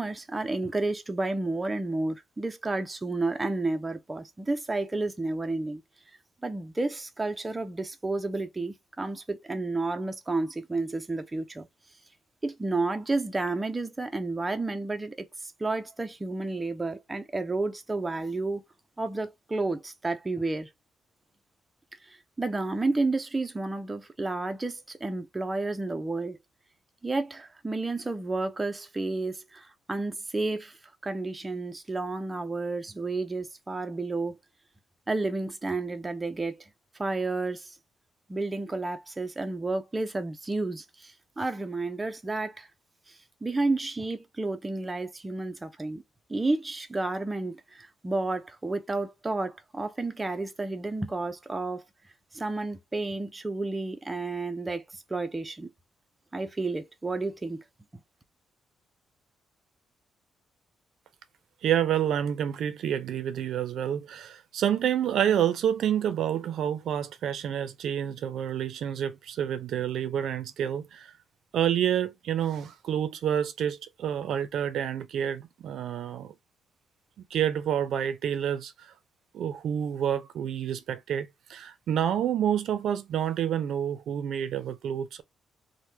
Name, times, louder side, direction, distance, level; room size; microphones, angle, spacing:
voice 1, 0.0-5.8 6.4-11.7 12.4-18.6 19.0-20.7 22.1-26.4 27.0-30.8 31.0-34.4 35.1-36.7 37.0-37.8 38.3-42.7 43.1-46.0 46.3-51.8 52.3-55.7 56.3-57.6, right 2 dB, 15° right, 0.5 m, -31 dB
voice 2, 61.6-71.1 71.5-76.3 77.3-78.9 79.3-85.2, right 9 dB, 70° right, 0.5 m, -28 dB
3.3 x 2.1 x 2.8 m
cardioid pair, 110°, 0 cm